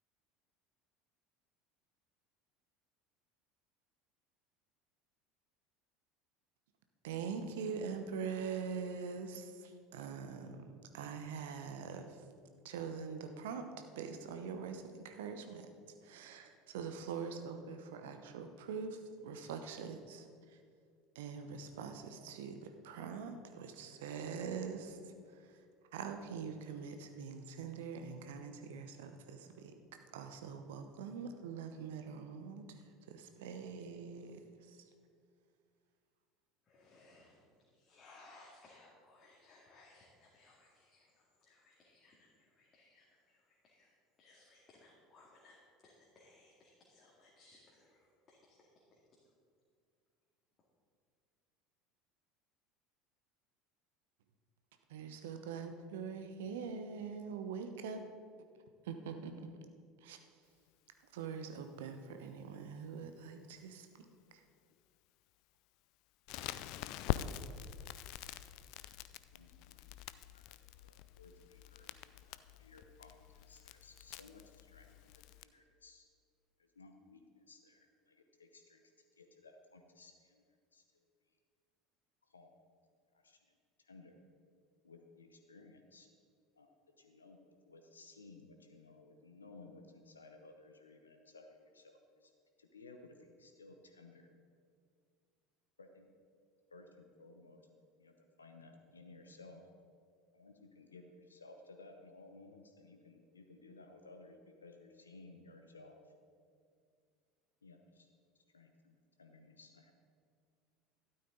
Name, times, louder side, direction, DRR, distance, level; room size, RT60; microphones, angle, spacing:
voice 1, 7.0-12.3 12.6-13.7 13.9-15.7 16.0-20.6 21.1-25.7 25.9-29.7 30.1-34.9 54.9-58.0 58.8-59.5 60.0-60.3 61.1-64.1 64.3-64.4, right 6 dB, 65° right, 7 dB, 1.0 m, -44 dB
voice 2, 36.6-49.3, left 2 dB, 35° left, -4 dB, 2.3 m, -63 dB
Crackle, 66.3-75.4, left 12 dB, 55° left, 0.4 m, -45 dB
voice 3, 68.9-70.6 70.8-76.1 76.6-80.4 80.7-81.4 82.2-82.6 83.1-83.4 83.8-84.2 84.8-86.1 86.6-86.7 87.0-92.3 92.6-94.3 95.8-96.1 96.7-97.7 98.0-99.7 100.3-106.1 107.6-108.1 108.3-109.9, left 3 dB, 80° left, 5 dB, 0.8 m, -58 dB
12.5 x 12.0 x 4.0 m, 2.2 s
figure-of-eight pair, 70°, 0 cm